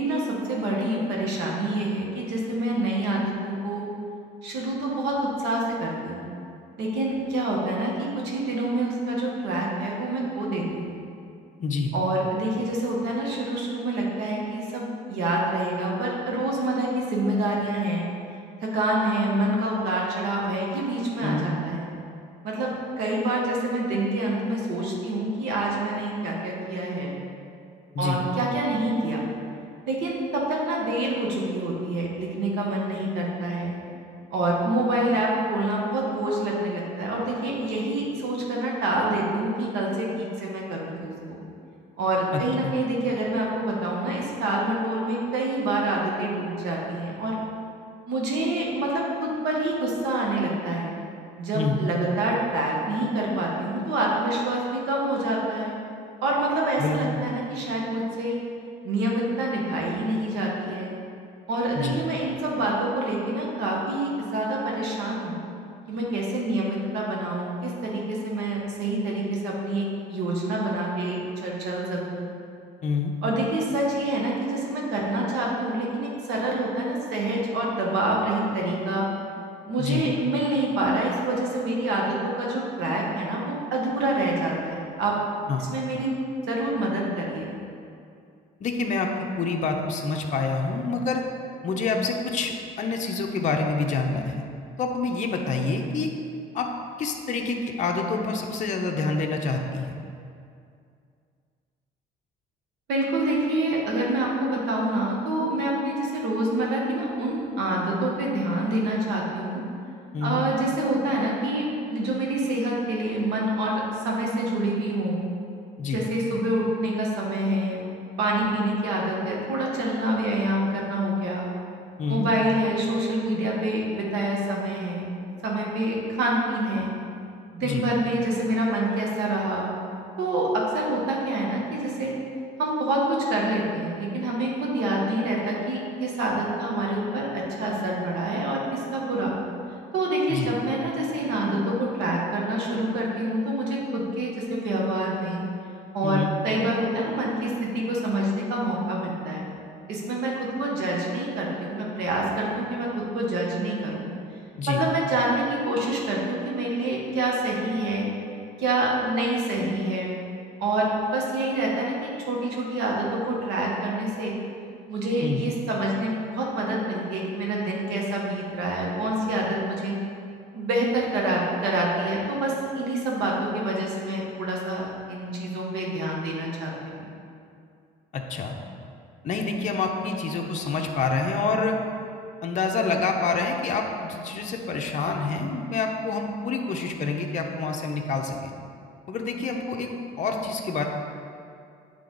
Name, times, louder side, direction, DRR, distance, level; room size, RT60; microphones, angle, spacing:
voice 1, 0.0-3.8 4.4-6.2 6.8-11.0 11.9-18.1 18.6-21.9 22.4-22.7 23.0-27.2 28.0-29.2 29.9-33.7 34.3-41.4 42.0-47.3 48.1-50.9 51.4-55.8 56.2-58.4 58.8-60.9 61.5-65.4 65.9-72.3 73.2-79.1 79.7-85.1 85.6-86.1 86.5-87.5 102.9-109.6 110.2-115.2 115.9-117.8 118.2-121.5 122.1-125.1 125.4-126.9 127.5-129.7 130.2-132.1 132.6-139.3 139.9-145.4 145.9-149.5 149.9-154.0 154.7-158.0 158.6-160.1 160.6-164.3 164.9-169.9 170.5-177.1, right 1 dB, 90° right, -2 dB, 1.2 m, -27 dB
voice 2, 11.6-11.9 21.2-21.5 27.9-28.2 42.3-42.7 51.5-51.8 56.8-57.2 61.7-62.0 72.8-73.1 79.8-80.0 85.5-85.6 88.6-89.1 89.4-91.3 91.6-94.4 94.8-96.1 96.5-96.7 97.0-99.9 110.1-110.4 115.8-116.0 122.0-122.3 127.6-127.9 140.3-140.5 146.0-146.3 154.6-154.8 165.2-165.4 178.1-178.5 179.2-181.8 182.4-188.5 189.1-189.9 190.2-190.8, left 4 dB, 45° left, 2 dB, 0.7 m, -27 dB
8.3 x 3.4 x 3.9 m, 2.4 s
cardioid pair, 110°, 17 cm